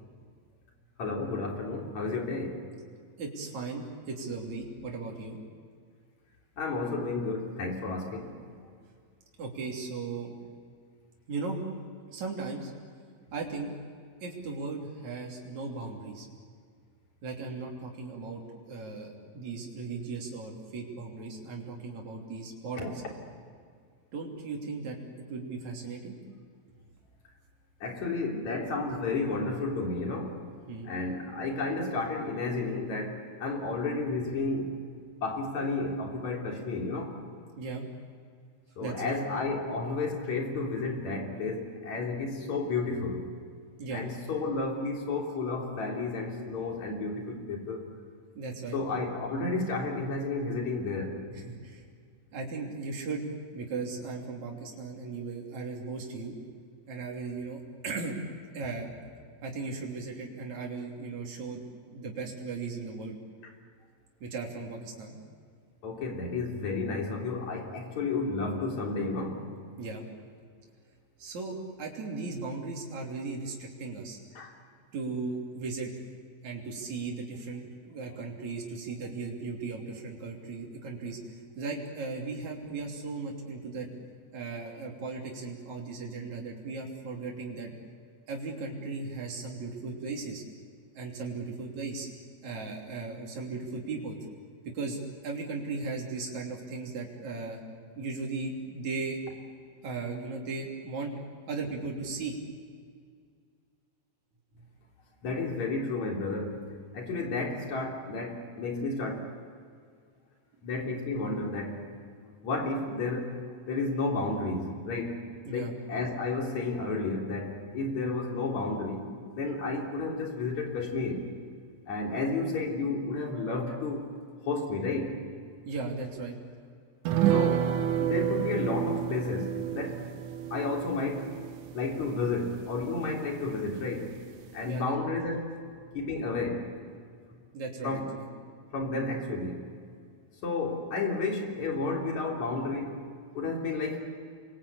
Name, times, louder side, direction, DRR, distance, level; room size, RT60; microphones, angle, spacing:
voice 1, 1.0-2.7 6.6-8.5 22.8-23.0 27.8-30.4 30.8-34.8 35.2-37.1 38.8-43.3 43.9-47.9 48.7-51.2 65.8-69.4 74.3-74.5 105.2-106.6 106.9-109.3 110.6-111.9 112.4-115.2 115.5-121.2 121.9-124.1 124.5-125.2 127.3-130.2 130.5-131.3 131.7-134.2 134.5-135.4 135.9-136.7 137.8-138.1 138.7-139.7 140.4-143.0 143.3-144.0, left 3 dB, 70° left, 1 dB, 4.8 m, -32 dB
voice 2, 3.2-5.4 9.4-10.4 11.3-11.6 12.1-12.7 13.3-13.7 14.2-16.3 17.2-23.0 24.1-25.0 25.3-26.2 30.7-30.9 37.6-37.8 38.8-39.2 43.8-44.1 48.3-48.8 51.3-51.8 52.3-53.3 53.5-56.3 56.9-58.2 58.5-58.9 59.4-63.2 64.2-65.2 69.8-70.0 71.2-74.2 74.9-75.9 76.4-83.9 84.3-87.7 88.3-90.4 90.9-92.1 92.4-94.2 94.6-97.6 98.0-99.2 99.8-101.1 101.5-102.4 104.5-104.6 115.5-115.7 125.6-126.4 134.6-134.9 137.5-138.3, right 4 dB, 75° right, -1 dB, 4.6 m, -37 dB
sound 1, 127.1-133.8 134.1-134.2 134.6-134.8, right 11 dB, 90° right, 2.5 m, -30 dB
29.0 x 23.0 x 8.5 m, 2.1 s
omnidirectional pair, 3.3 m